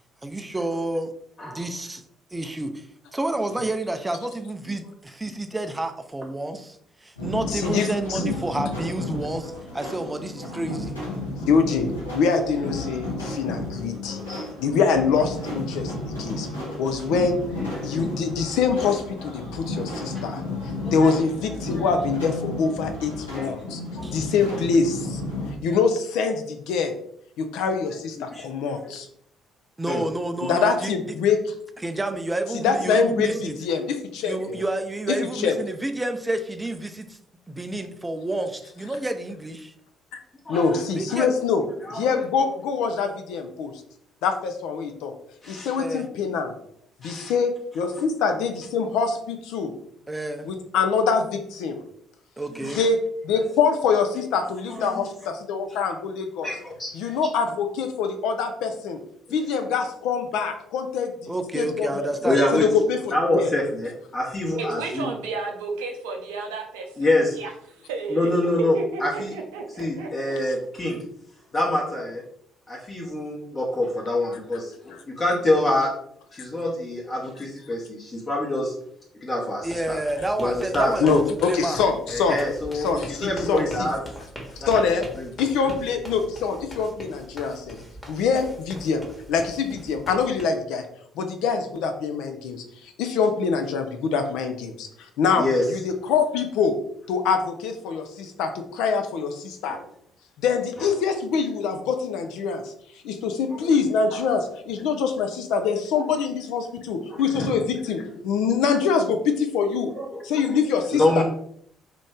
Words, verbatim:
Are you sure this issue? So when I was not hearing that she has not even vi- visited her for once, not even sent money for her bills once, I said, oh, but this is crazy. The O J, where I didn't know say Finn agreed. The way I lost interest in the case was when you the, the same hospital they put your sister. There was a victim who had been there for over eight months. The same place. You know, send the girl. You carry your sister, come out. No, no, no, that, no. That thing break. Kenjami, you are even see, that you even break the D M. If you check, you, you are you, you are even missing. The V D M said she didn't visit Benin for once. You don't hear the English? No, see, serious, no. Here, go go watch that V D M post. That first one where you talk. He said waiting pain now. He said your sister did the same hospital uh, with another victim. Okay. They they fought for your sister to leave that hospital, see the worker and go Lagos. You know, advocate for the other person. V D M guys come back, contact the okay, okay, I understand. So they go pay for that was said. I feel which one be advocate for the other person? Yes. Yeah. No, no, no, no. I feel see, uh, King, that matter. Eh, I feel even lock up for that one because you can't tell her she's not an advocacy person. She's probably just looking out for her sister. Yeah, that one. That one. No, okay, son, son, uh, so, son, son, son, son, son, eh, if you want play, no, son, if you want play Nigeria, say, where V D M, like you see V D M, I don't really like the guy, but the guy is good at playing mind games. If you want play Nigeria, be good at mind games. Now, yes. You they call people to advocate for your sister, to cry out for your sister. Then the easiest way you would have gotten Nigerians is to say, please, Nigerians, it's not just my sister. There's somebody in this hospital who is also a victim. Nigerians go pity for you. Say you leave your sister. No.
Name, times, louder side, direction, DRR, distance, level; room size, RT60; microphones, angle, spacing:
voice 1, 0.2-1.1 1.4-2.0 2.3-2.9 3.1-11.0 24.0-24.2 29.8-31.1 31.8-33.6 34.3-37.2 37.5-39.7 40.9-41.3 45.8-46.1 50.1-50.5 52.4-52.8 61.3-62.6 79.6-81.8, right 2 dB, 15° right, 7 dB, 0.4 m, -29 dB
sound 1, 7.2-25.5, left 1 dB, 85° left, 0.8 m, -33 dB
voice 2, 7.5-8.4 11.5-14.2 14.6-16.5 16.8-17.4 17.8-20.4 20.9-23.8 24.1-25.2 25.6-26.9 27.4-29.1 30.4-31.4 32.6-34.6 35.1-35.6 40.5-41.6 41.9-43.7 44.2-45.1 45.5-46.5 47.0-49.7 50.4-51.8 52.7-56.5 56.9-59.0 59.3-62.1 62.5-63.5 81.0-82.4 82.7-83.9 84.7-85.1 85.4-87.8 88.1-90.8 91.2-94.9 95.2-96.8 97.1-99.8 100.4-102.7 103.0-109.9 110.2-111.2, left 5 dB, 65° left, 6 dB, 0.4 m, -24 dB
voice 3, 16.5-17.0 17.6-17.9 20.1-20.2 20.8-21.1 21.7-21.9 23.3-23.5 24.0-24.3 28.3-28.4 28.8-29.0 29.9-30.0 33.3-33.4 40.4-40.8 41.8-42.2 45.4-45.8 47.0-47.3 52.5-52.9 53.3-53.4 54.7-55.0 56.4-57.1 59.3-59.4 62.2-62.7 63.1-65.1 67.0-67.4 68.1-69.3 69.8-71.0 71.5-72.2 72.7-75.9 76.3-78.7 79.2-80.0 80.4-81.2 82.1-84.0 84.6-84.7 85.2-85.3 85.6-85.7 95.4-95.7 99.6-99.8 100.8-100.9 103.5-103.7 104.1-104.2 105.9-106.1 107.1-107.5 109.9-110.6 111.0-111.2, left 1 dB, 30° left, -3 dB, 0.9 m, -26 dB
voice 4, 64.6-67.1 67.3-68.3 68.7-70.3, right 3 dB, 70° right, 3 dB, 0.6 m, -33 dB
sound 2, 79.6-90.4, right 1 dB, 5° left, 1.1 m, -41 dB
2.9 x 2.5 x 3.5 m, 0.67 s
figure-of-eight pair, 45°, 0 cm